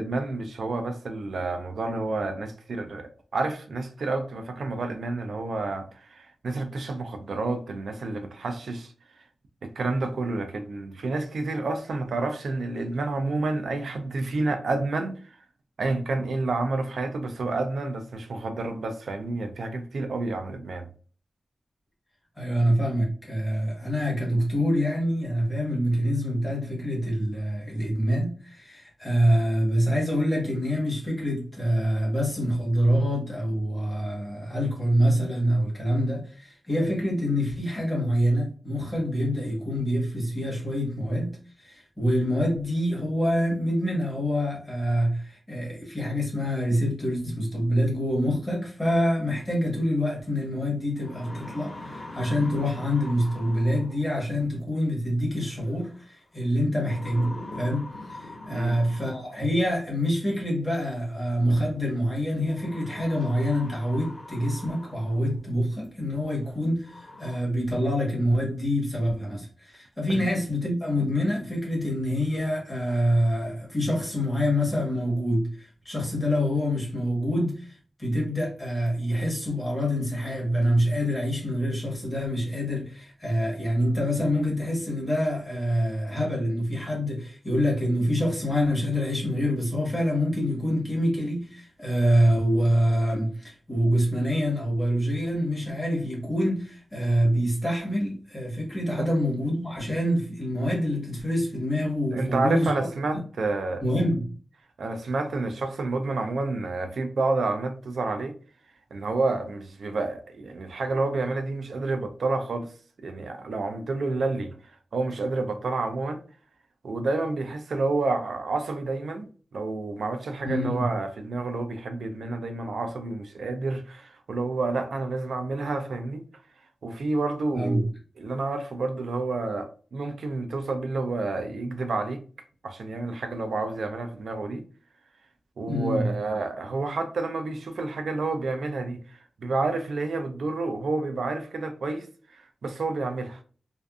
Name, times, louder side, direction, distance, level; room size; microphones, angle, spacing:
voice 1, 0.0-9.2 9.6-15.4 15.8-20.9 58.5-58.8 70.1-70.3 99.0-99.1 102.1-103.9 104.8-108.3 108.9-112.7 113.0-116.2 116.8-126.2 126.8-127.9 128.2-132.2 132.6-134.6 135.6-143.4, right 3 dB, 80° right, 0.4 m, -29 dB
voice 2, 22.4-41.4 41.6-102.7 103.1-103.2 103.8-104.2 120.4-120.9 127.5-127.9 135.7-136.0, equal, 15° left, 1.2 m, -26 dB
sound 1, 50.2-50.3 50.8-54.2 55.6-56.0 56.8-59.6 60.9-61.0 62.5-65.4 65.8-65.9 66.5-66.6 66.8-67.4, left 2 dB, 40° left, 1.0 m, -43 dB
2.5 x 2.4 x 2.3 m
wide cardioid pair, 130°, 0 cm